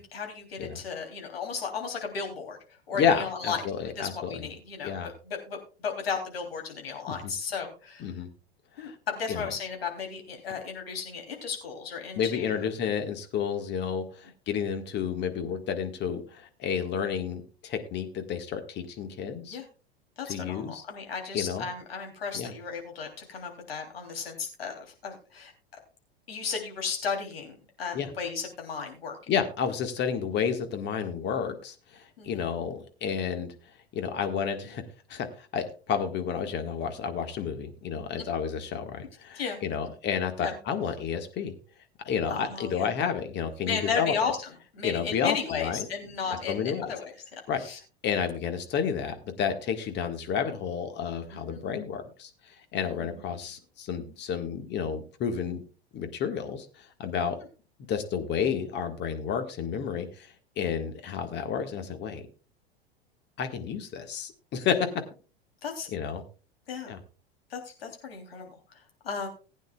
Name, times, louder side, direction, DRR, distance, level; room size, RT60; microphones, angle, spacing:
voice 1, 0.0-2.6 2.9-5.0 5.2-8.0 8.8-12.7 19.5-19.6 20.2-25.5 26.3-29.2 32.2-32.5 38.2-38.3 39.3-39.6 40.4-40.5 42.3-42.9 43.6-44.4 44.7-47.1 47.6-47.8 51.3-51.6 52.7-53.5 65.6-65.9 66.7-66.9 67.5-68.5 69.0-69.3, left 6 dB, 70° left, 3 dB, 3.3 m, -34 dB
voice 2, 2.9-4.5 4.8-5.1 7.1-7.3 8.0-8.3 8.8-8.9 9.3-9.5 10.5-10.6 12.2-19.6 20.2-20.8 21.3-21.7 22.3-22.5 27.9-28.1 29.3-33.5 33.9-34.8 35.1-41.6 42.1-44.1 44.8-45.9 46.3-46.9 47.5-47.6 48.0-55.6 55.9-57.4 57.9-60.3 60.6-62.2 63.4-64.9 65.9-66.2 66.9-67.0, left 7 dB, 35° left, 6 dB, 1.7 m, -31 dB
19.0 x 9.3 x 2.3 m, 0.35 s
figure-of-eight pair, 90°, 31 cm